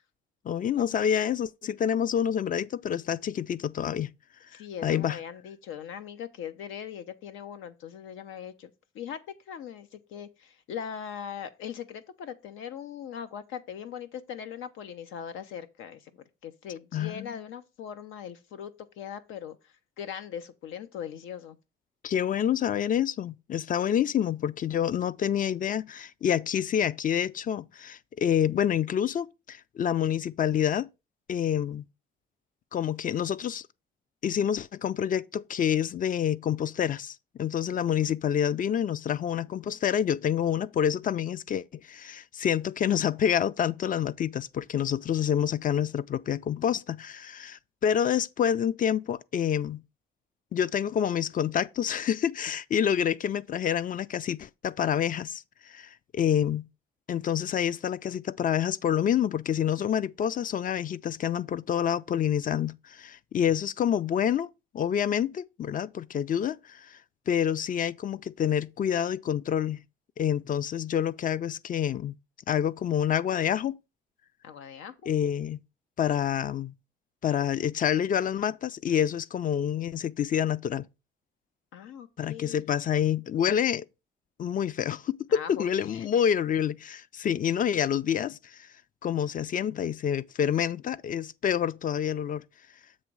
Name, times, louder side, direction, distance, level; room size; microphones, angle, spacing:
voice 1, 0.4-4.1 4.8-5.2 16.9-17.3 22.0-30.9 31.3-31.8 32.7-33.7 34.2-49.8 50.5-56.7 57.1-64.5 64.7-67.0 67.3-69.8 70.2-72.1 72.5-73.8 75.1-75.6 76.0-76.7 77.2-80.9 82.2-83.9 84.4-88.7 89.0-92.4, left 9 dB, 45° left, 0.4 m, -27 dB
voice 2, 4.5-9.2 9.5-21.6 74.4-75.1 81.7-82.6 85.3-86.1, left 8 dB, 90° left, 0.8 m, -40 dB
7.4 x 3.1 x 6.0 m
cardioid pair, 90°, 20 cm